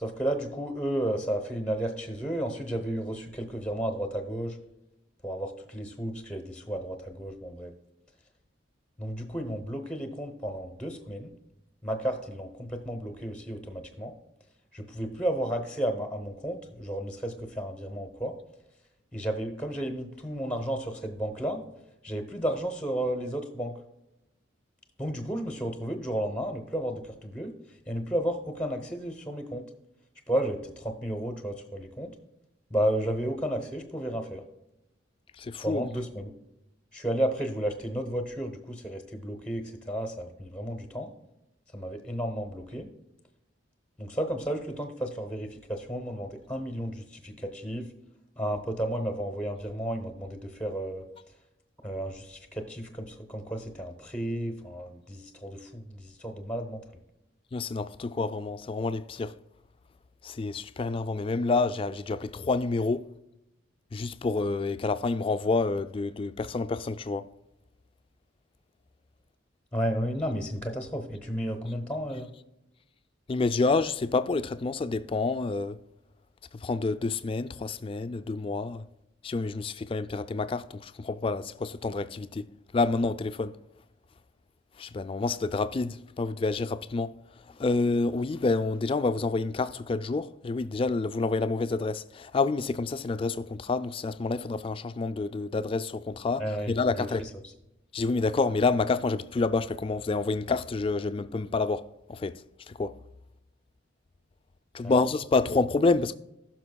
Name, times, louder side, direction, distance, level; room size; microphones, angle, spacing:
voice 1, 0.0-4.6 5.2-7.7 9.0-11.3 11.8-14.1 14.7-18.3 19.1-21.6 22.0-23.7 25.0-27.5 27.9-29.6 30.3-32.1 32.7-34.4 35.6-36.3 36.9-41.1 41.7-42.9 44.0-47.9 48.4-51.0 51.8-56.8 69.7-72.3 96.4-97.3 104.8-105.0, right 1 dB, 5° left, 0.8 m, -32 dB
voice 2, 35.4-35.9 57.5-59.3 60.2-63.1 63.9-67.3 73.3-75.8 76.5-78.8 79.2-83.5 84.8-87.1 87.6-97.2 97.9-103.0 104.7-106.1, left 3 dB, 30° left, 0.3 m, -28 dB
15.5 x 6.0 x 2.3 m
head